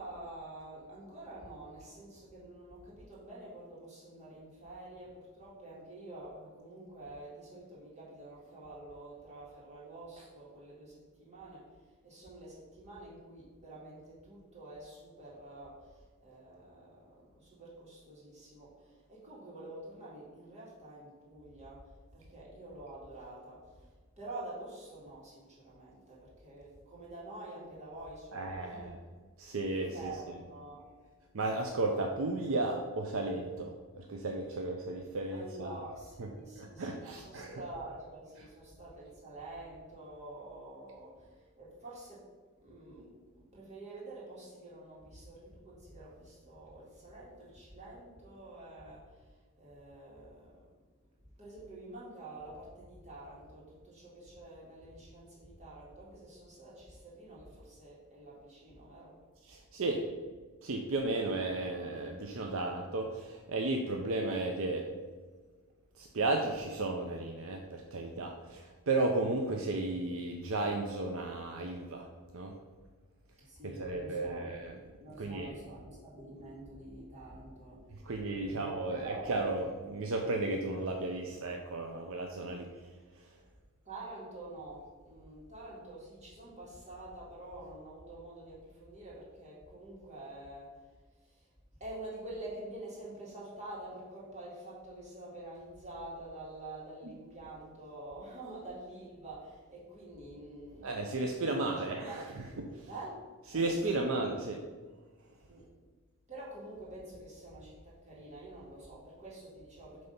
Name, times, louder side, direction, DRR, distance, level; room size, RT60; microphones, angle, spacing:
voice 1, 0.0-29.0 29.6-30.9 35.3-42.3 42.6-50.7 51.4-59.2 73.4-74.7 75.0-78.1 78.4-79.5 83.8-90.8 91.2-91.5 91.8-101.0 101.4-101.8 102.0-102.2 102.9-103.2 103.5-104.2 105.5-105.7 106.3-110.1, right 1 dB, 30° right, -6 dB, 2.1 m, -48 dB
voice 2, 28.3-29.0 29.4-30.1 31.3-35.8 36.2-36.3 36.6-37.5 59.5-60.0 60.6-64.9 66.0-72.1 72.3-72.6 73.6-74.8 75.2-75.5 78.0-82.7 83.2-83.3 100.8-102.5 102.7-102.9 103.5-104.6, right 2 dB, 60° right, 2 dB, 0.6 m, -34 dB
7.8 x 3.4 x 5.3 m, 1.4 s
head